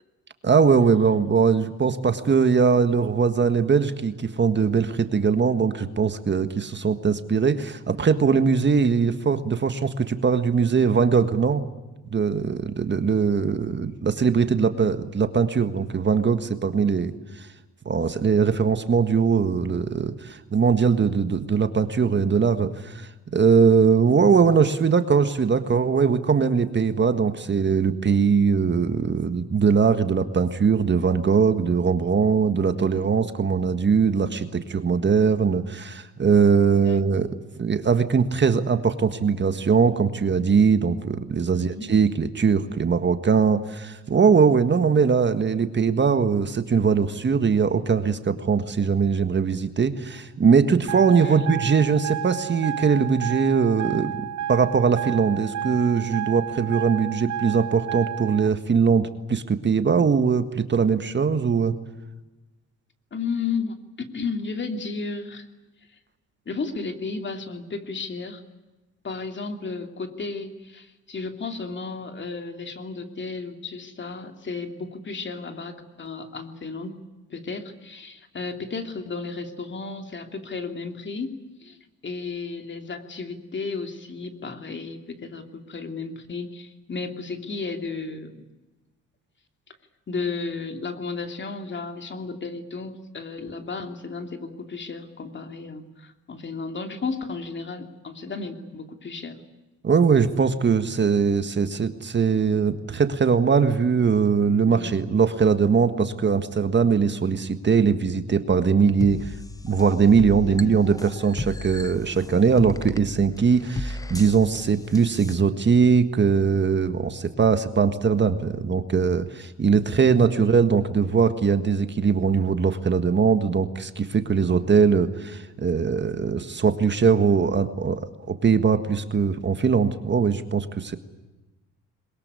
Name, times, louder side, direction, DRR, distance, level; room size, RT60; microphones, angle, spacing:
voice 1, 0.4-11.6 12.1-17.5 17.8-37.3 37.6-61.8 99.8-109.3 109.6-128.0 128.3-131.0, right 6 dB, 35° right, 10 dB, 1.7 m, -21 dB
voice 2, 32.8-33.2 36.6-37.0 41.5-41.9 51.2-51.5 63.1-65.5 66.5-68.4 69.0-77.0 77.3-88.4 90.1-99.4 104.6-105.0 110.4-110.8, left 4 dB, 40° left, 6 dB, 2.9 m, -33 dB
sound 1, 50.9-58.5, right 10 dB, 70° right, 0.7 m, -31 dB
sound 2, 109.0-115.4, left 2 dB, 10° left, 0.9 m, -34 dB
22.5 x 21.0 x 9.7 m, 1.1 s
cardioid pair, 90°, 30 cm